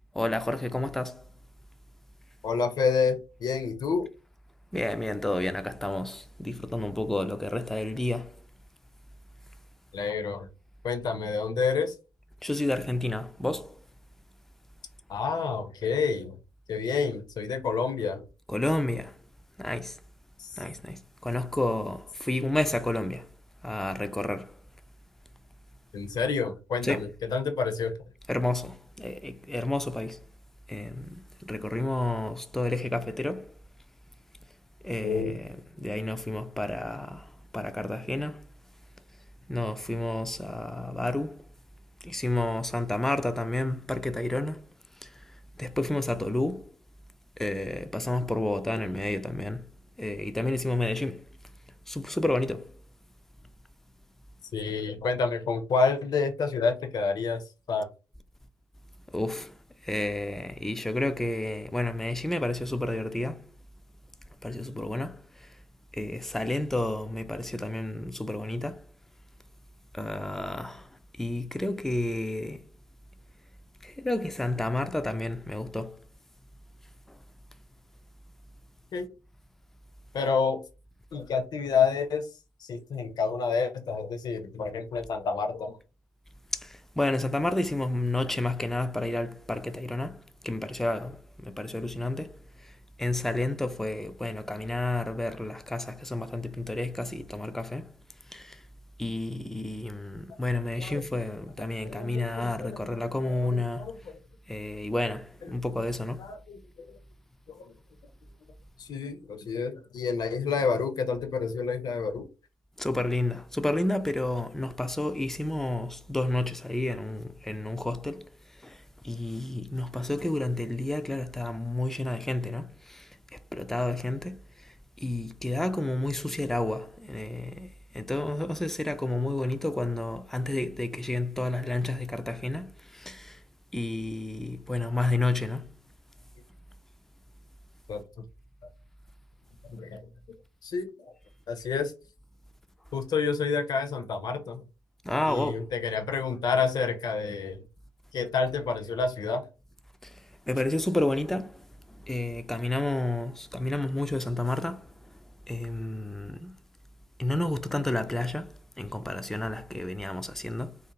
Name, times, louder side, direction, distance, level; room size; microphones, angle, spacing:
voice 1, 0.1-1.3 4.7-8.4 12.4-13.8 18.5-19.2 19.6-20.0 20.6-23.3 23.6-24.6 26.8-27.1 28.3-30.2 30.7-33.5 34.8-38.5 39.5-41.5 42.0-44.7 45.0-45.3 45.6-46.8 47.4-49.7 50.0-51.3 51.9-52.8 59.1-59.6 59.8-63.5 64.4-65.5 65.9-68.9 69.9-70.9 71.2-72.7 73.8-76.0 77.1-77.2 86.5-92.7 93.0-97.9 98.3-98.6 99.0-103.9 104.5-106.3 112.8-118.3 118.6-133.4 133.7-135.8 145.0-145.7 150.0-150.2 150.5-151.7 152.1-154.9 155.5-156.6 157.2-160.8, left 2 dB, 5° left, 0.3 m, -31 dB
voice 2, 2.4-4.1 9.9-10.5 10.8-11.9 15.1-16.4 16.7-18.2 20.4-20.5 25.9-27.9 35.0-35.3 54.5-57.4 57.7-57.9 78.9-79.1 80.1-80.6 81.1-82.3 82.6-85.7 100.8-101.0 101.8-103.1 103.4-103.9 106.2-107.0 107.5-107.7 108.8-112.2 137.9-138.0 139.7-140.1 140.6-140.9 141.5-141.9 142.9-144.6 145.3-147.6 148.1-149.4, left 5 dB, 50° left, 0.6 m, -29 dB
2.5 x 2.4 x 2.8 m
hypercardioid pair, 45°, 9 cm